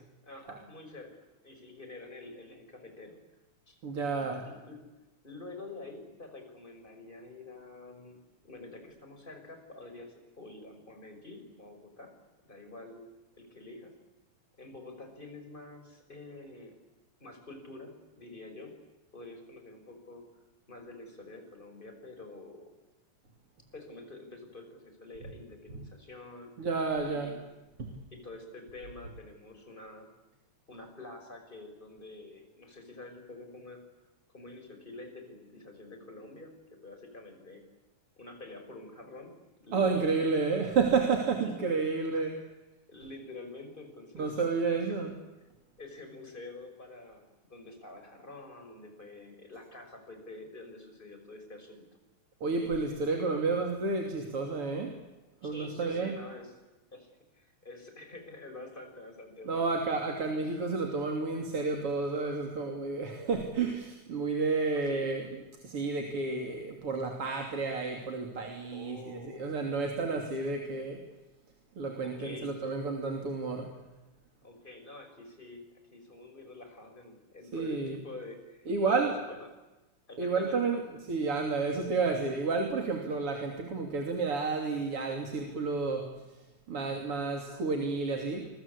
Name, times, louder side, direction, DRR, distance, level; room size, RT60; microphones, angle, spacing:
voice 1, 0.2-1.1 1.4-3.2 3.7-3.8 4.2-4.8 5.2-8.2 8.4-12.1 12.5-13.0 13.4-13.9 14.6-16.8 17.2-18.7 19.1-20.2 20.7-22.7 23.7-26.5 27.1-27.3 28.1-30.1 30.7-33.8 34.3-36.5 36.8-37.6 38.2-39.3 39.7-40.2 41.4-41.7 42.1-42.5 42.9-45.1 45.8-51.8 53.1-53.2 55.4-56.5 56.9-57.1 57.3-59.7 64.7-65.1 68.7-69.6 72.0-72.5 74.4-75.7 75.9-79.5 80.1-80.8, left 2 dB, 15° left, 5 dB, 5.9 m, -47 dB
voice 2, 3.8-4.5 25.7-25.8 26.6-27.3 27.8-27.9 39.7-42.3 44.2-45.1 52.4-55.0 55.4-56.1 59.5-65.3 65.6-71.0 71.8-73.7 77.5-78.0 78.7-79.1 80.2-80.8 81.1-86.4 86.7-88.5, right 4 dB, 50° right, 3 dB, 3.7 m, -31 dB
28.5 x 23.5 x 8.5 m, 1.1 s
omnidirectional pair, 3.3 m